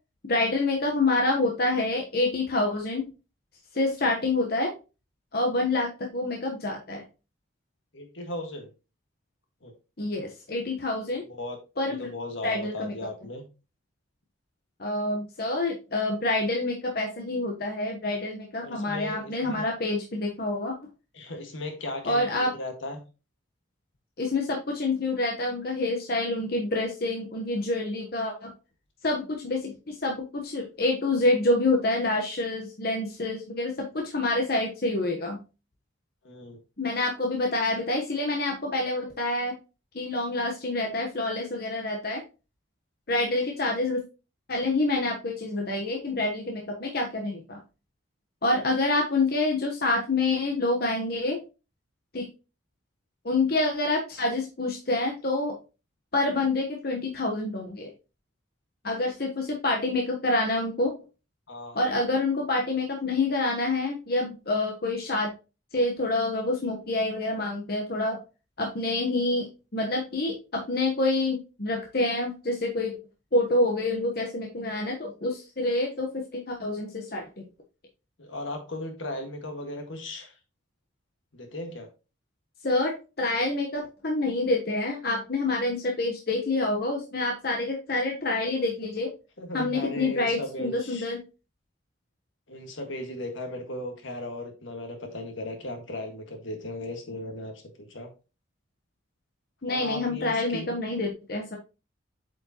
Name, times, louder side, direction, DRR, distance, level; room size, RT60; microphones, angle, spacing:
voice 1, 0.3-3.0 3.7-4.7 5.3-7.0 10.0-11.3 11.8-12.0 12.4-12.9 14.8-20.8 22.0-22.5 24.2-28.5 29.0-35.4 36.8-39.5 39.9-42.2 43.1-44.0 44.5-47.6 48.4-51.4 52.1-52.3 53.2-55.6 56.1-57.9 58.8-60.9 61.7-65.3 65.7-68.2 68.6-73.0 73.3-77.5 82.6-89.1 89.5-91.2 99.6-101.6, left 2 dB, 50° left, 0 dB, 1.0 m, -27 dB
voice 2, 7.9-8.7 9.6-9.7 11.3-11.6 11.9-13.5 18.6-19.7 21.1-23.0 36.2-36.6 61.5-61.8 78.2-80.3 81.3-81.9 89.4-91.1 92.5-98.1 99.7-100.8, left 1 dB, 75° left, 4 dB, 1.7 m, -37 dB
7.9 x 5.0 x 2.9 m, 0.30 s
head